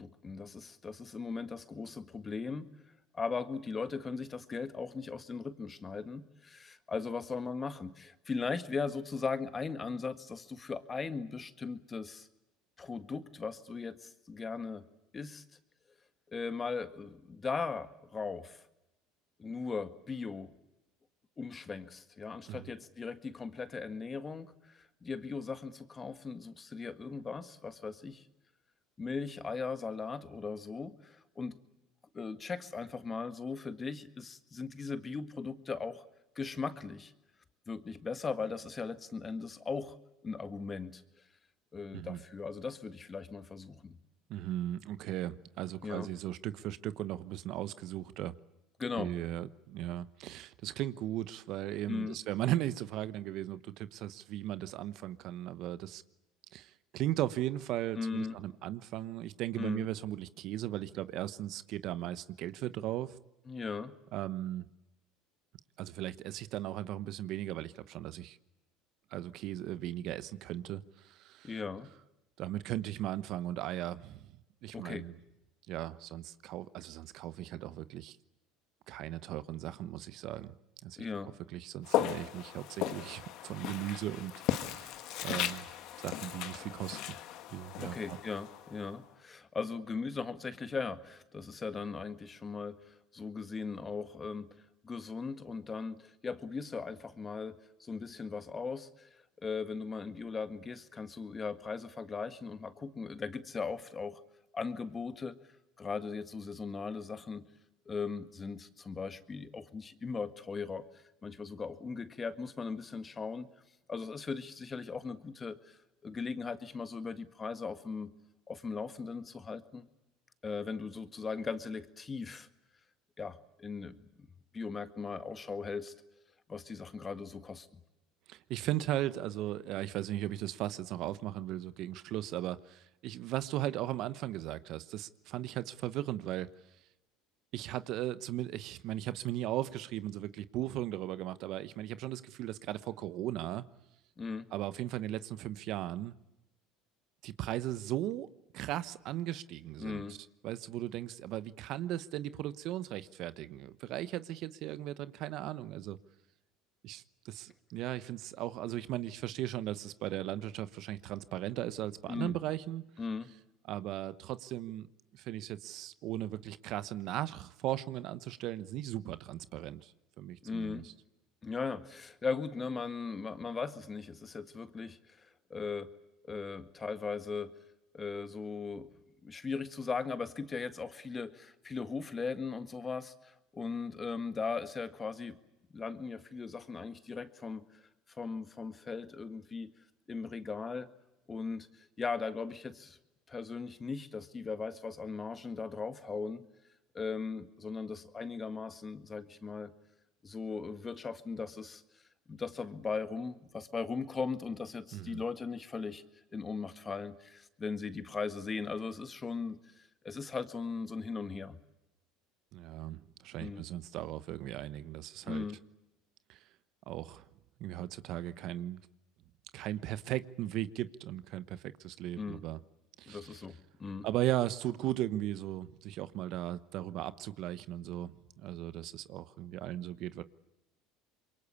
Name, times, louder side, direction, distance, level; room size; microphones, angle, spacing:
voice 1, 0.0-2.7 3.1-12.3 12.8-14.8 15.1-15.4 16.3-18.6 19.4-20.5 21.4-28.3 29.0-31.6 32.1-36.0 36.4-37.1 37.7-40.0 40.2-41.0 41.7-44.0 45.8-46.1 48.8-49.1 51.9-52.2 58.0-58.4 59.6-59.9 63.5-64.0 71.4-71.9 74.7-75.1 81.0-81.3 87.8-94.5 94.8-99.1 99.4-104.2 104.5-105.4 105.8-107.5 107.9-113.5 113.9-118.1 118.5-119.9 120.4-122.5 123.2-124.3 124.5-125.9 126.5-127.8 144.2-144.5 149.8-150.2 162.1-162.4 163.0-163.3 170.4-170.9 171.4-175.9 176.2-177.5 177.9-178.9 179.2-185.4 185.7-187.8 188.2-189.7 190.1-190.9 191.3-193.0 193.3-196.5 196.9-199.7 200.2-201.8 202.3-206.0 206.3-211.6 213.4-213.7 215.3-215.6 222.2-222.4 223.1-224.1, left 5 dB, 25° left, 1.8 m, -38 dB
voice 2, 44.3-48.3 49.0-56.0 56.5-63.2 64.1-64.7 65.8-68.4 69.1-71.6 72.4-74.3 74.6-75.2 75.7-78.2 78.9-80.5 80.8-81.0 81.5-84.9 85.2-85.7 86.0-87.0 87.5-88.2 128.3-136.5 137.5-143.6 144.5-146.1 147.2-148.3 148.5-150.0 150.4-156.0 156.8-162.8 163.7-164.9 165.1-170.9 204.9-205.2 212.5-215.4 216.3-216.4 216.9-217.2 217.6-218.8 219.5-222.6 223.0-223.4 224.0-230.2, right 13 dB, 60° right, 1.0 m, -37 dB
Walk footsteps, 81.8-89.0, left 12 dB, 65° left, 1.8 m, -36 dB
26.0 x 23.0 x 8.4 m
supercardioid pair, 100°, 0 cm